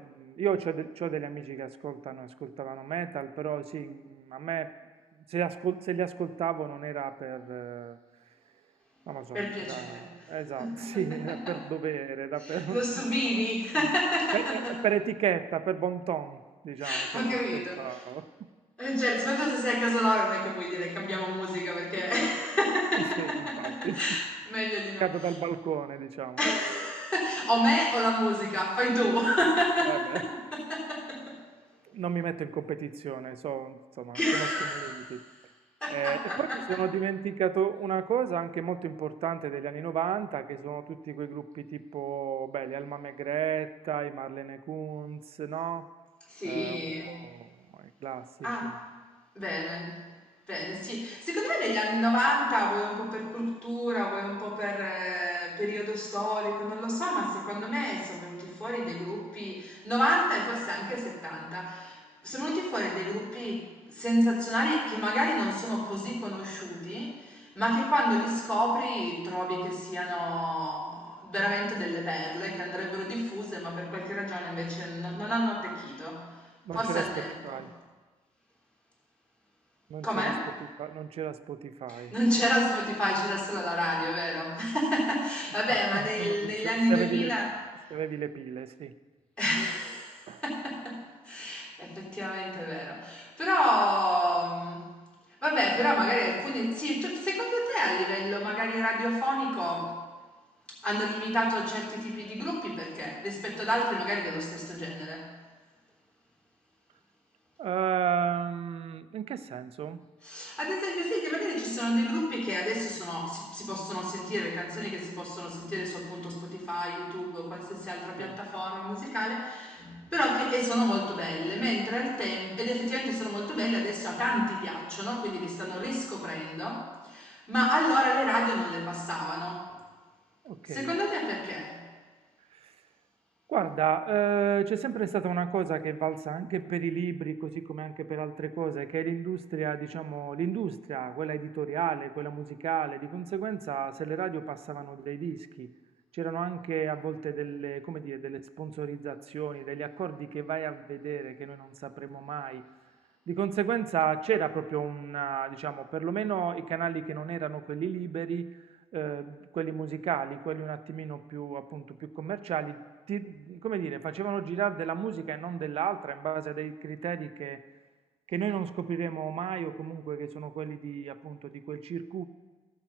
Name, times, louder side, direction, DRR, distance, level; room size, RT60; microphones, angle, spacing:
voice 1, 0.0-4.7 5.3-8.0 9.1-12.8 14.3-18.3 23.0-23.3 23.6-24.0 25.0-26.4 29.8-30.2 31.9-35.2 35.9-45.9 46.4-47.5 47.8-48.7 76.7-77.1 77.4-77.7 79.9-80.3 80.8-82.1 85.9-87.3 87.9-88.9 90.3-90.4 107.6-110.0 118.2-118.4 130.4-130.9 132.5-132.7 133.5-145.7 146.1-152.6 153.3-158.5 158.9-162.8 163.1-167.6 168.3-172.2, right 9 dB, 60° right, 12 dB, 0.5 m, -33 dB
voice 2, 9.3-11.6 12.4-14.8 16.8-18.1 18.8-25.1 26.4-31.4 34.1-35.0 35.8-36.8 46.3-47.2 48.4-48.8 49.4-50.0 50.5-76.4 76.7-77.6 80.0-80.5 81.9-87.5 89.4-94.9 95.4-99.9 100.8-105.3 110.2-129.7 130.7-131.8, equal, 10° left, -6 dB, 3.5 m, -30 dB
15.0 x 6.1 x 5.7 m, 1.4 s
cardioid pair, 125°, 11 cm